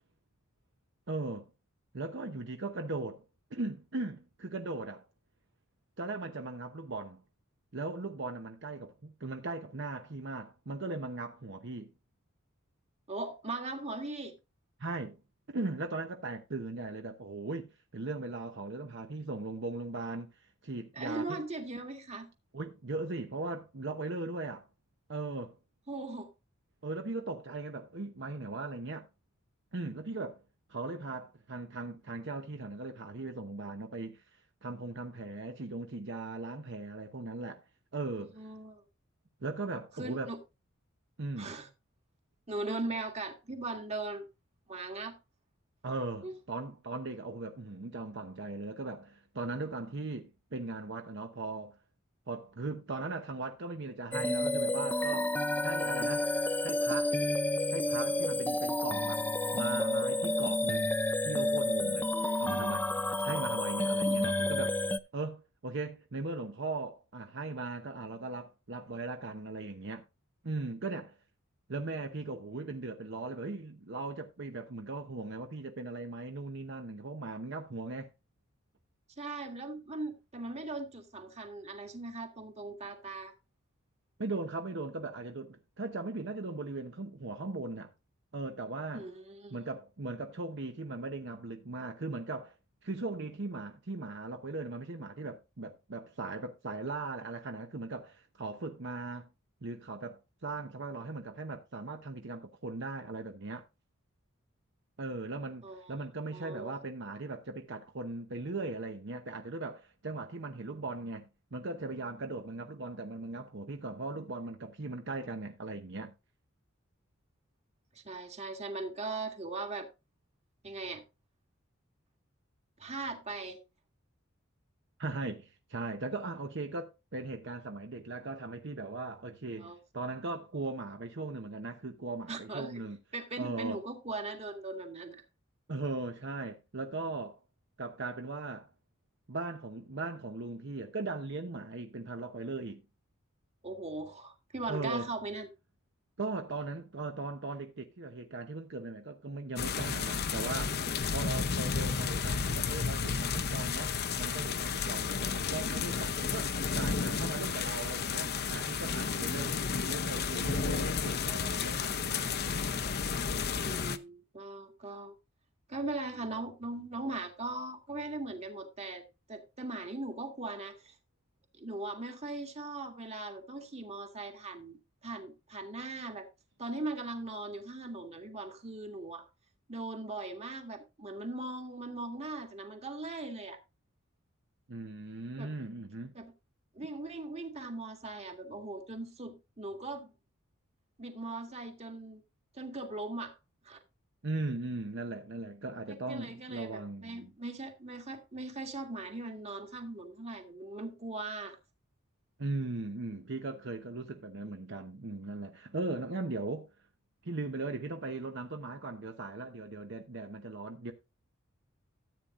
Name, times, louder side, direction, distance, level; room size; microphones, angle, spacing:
voice 1, 1.1-1.5 1.9-3.2 3.5-5.0 6.0-7.2 7.7-11.9 14.8-15.2 15.5-20.3 20.6-21.4 22.5-24.7 25.1-25.6 26.8-29.1 29.7-30.4 30.7-37.6 37.9-38.4 39.4-40.3 41.2-41.5 45.8-51.8 52.3-55.3 55.6-56.3 56.6-57.2 57.7-59.3 59.5-60.9 61.2-62.1 62.4-62.8 63.2-64.8 65.1-70.0 70.4-71.2 71.7-78.1 84.2-87.9 88.3-89.0 89.5-92.5 92.8-99.3 99.6-103.7 105.0-111.2 111.5-116.1 125.0-133.0 133.4-133.8 135.7-137.4 137.8-138.7 139.3-142.8 144.7-145.1 146.2-150.8 151.1-159.5 159.8-162.8 184.7-186.1 194.2-197.3 202.4-206.7 207.2-210.9, right 3 dB, 60° right, 0.9 m, -38 dB
voice 2, 13.1-14.3 20.9-22.3 25.9-26.3 38.4-38.8 40.0-40.4 41.4-41.7 42.5-44.2 44.7-45.2 46.2-46.3 62.1-62.7 63.3-63.4 64.1-64.3 79.2-83.3 88.9-89.6 105.6-105.9 106.3-106.8 117.9-119.9 120.6-121.0 122.8-123.6 129.6-129.8 132.3-132.7 133.1-135.2 143.6-145.5 163.5-165.1 165.7-169.0 169.3-171.0 171.5-176.3 176.6-179.3 179.7-183.6 185.4-185.5 186.1-186.3 186.7-190.1 191.0-192.2 192.5-193.4 193.7-193.8 195.9-201.6, right 2 dB, 30° right, 1.8 m, -39 dB
sound 1, 54.1-65.0, left 1 dB, 10° left, 0.4 m, -30 dB
sound 2, 149.6-164.0, left 5 dB, 50° left, 0.7 m, -32 dB
13.5 x 8.8 x 2.5 m
head